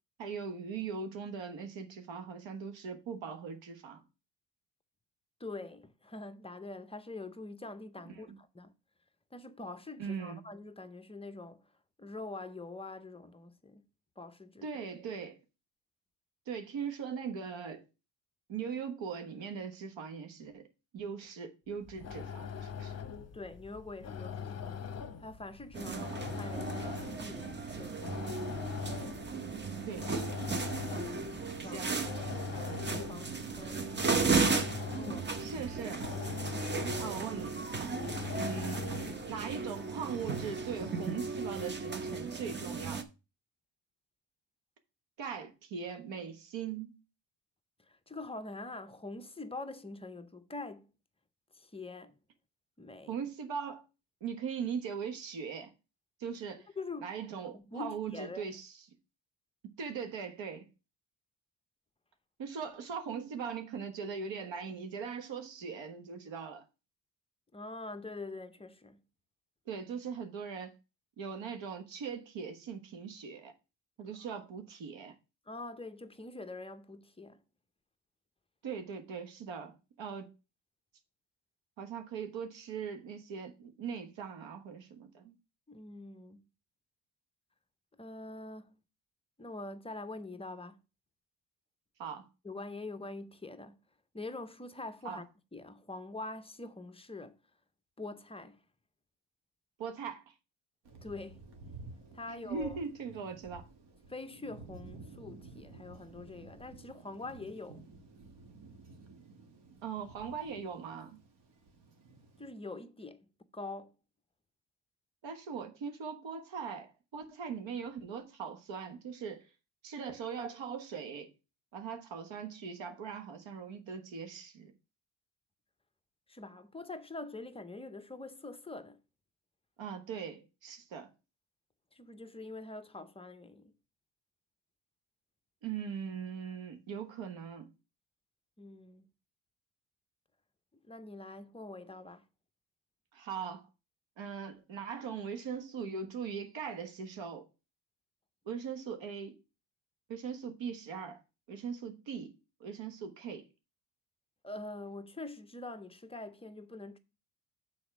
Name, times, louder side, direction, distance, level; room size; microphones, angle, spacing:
voice 1, 0.2-4.0 8.2-8.4 10.0-10.4 14.6-15.4 16.5-17.8 18.5-20.7 20.9-22.9 25.9-26.1 29.8-30.4 31.7-32.0 34.1-34.7 35.4-36.1 37.0-37.6 38.3-38.8 39.3-43.0 45.2-47.0 53.1-53.8 54.2-55.7 56.2-56.7 57.0-58.8 59.6-60.7 62.4-66.6 69.7-70.8 71.2-73.5 74.0-75.1 78.6-80.3 81.8-85.3 92.0-92.3 95.0-95.2 99.8-100.3 102.3-103.6 109.8-111.2 115.2-119.5 119.8-121.3 121.7-124.7 129.8-131.1 135.6-137.7 143.1-143.7 144.2-147.5 148.4-149.4 150.1-151.2 151.5-153.4, right 6 dB, 90° right, 1.4 m, -40 dB
voice 2, 5.4-8.7 9.3-11.7 12.0-13.8 14.2-14.7 23.3-28.4 30.9-31.9 32.5-34.1 34.5-34.6 35.0-35.4 37.9-38.1 47.9-50.9 51.5-52.2 52.8-53.1 56.8-57.1 57.5-58.6 67.5-69.0 74.3-74.5 75.5-77.4 85.7-86.4 88.0-88.8 89.4-90.8 92.4-93.8 94.1-95.3 95.5-97.4 98.0-98.6 101.0-101.4 102.1-102.8 104.1-107.9 112.4-113.3 113.5-113.9 126.3-129.0 131.9-133.7 138.6-139.0 140.9-142.2 154.4-157.0, left 2 dB, 15° left, 0.5 m, -45 dB
sound 1, 21.8-39.4, left 7 dB, 35° left, 0.8 m, -42 dB
sound 2, 25.7-43.0, right 4 dB, 25° right, 0.7 m, -35 dB
Thunder, 100.9-112.5, right 3 dB, 65° right, 1.6 m, -53 dB
6.9 x 4.1 x 5.9 m
cardioid pair, 140°, 44 cm